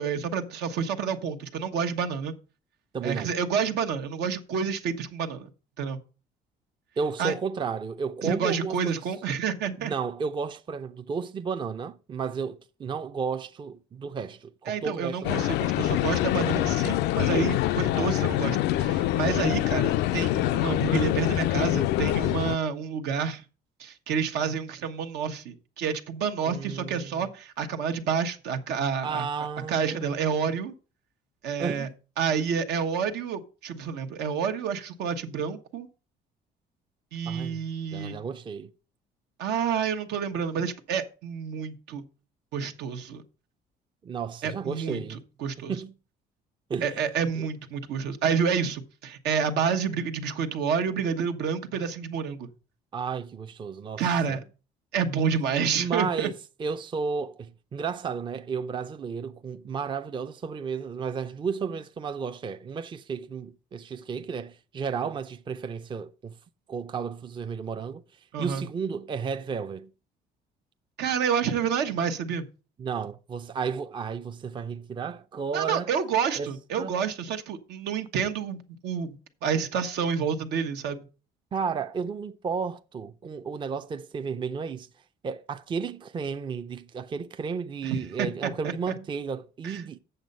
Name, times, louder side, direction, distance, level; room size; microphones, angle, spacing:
voice 1, 0.0-2.3 3.0-5.5 5.8-6.0 7.2-7.3 8.2-9.9 14.7-23.4 23.8-29.3 29.7-30.7 31.4-31.9 32.2-35.9 37.1-38.1 39.4-42.0 42.5-43.2 44.4-45.7 46.8-52.5 54.0-54.4 54.9-56.3 68.3-68.6 71.0-72.4 75.5-79.2 79.4-81.0 87.8-88.9 89.6-89.8, right 6 dB, 80° right, 1.1 m, -29 dB
voice 2, 2.9-3.4 7.0-9.0 9.8-15.5 17.9-18.2 18.8-19.0 26.5-27.3 29.0-30.4 31.6-31.9 37.3-37.6 37.9-38.7 44.0-45.2 45.7-45.9 46.7-47.0 47.3-47.5 52.9-54.4 55.8-56.3 56.6-66.4 66.7-68.0 68.4-69.9 72.8-75.9 76.4-77.0 81.5-84.9 85.2-90.0, right 5 dB, 30° right, 0.5 m, -33 dB
sound 1, 15.2-22.6, left 14 dB, 85° left, 0.4 m, -25 dB
8.0 x 6.8 x 5.3 m
cardioid pair, 110°, 17 cm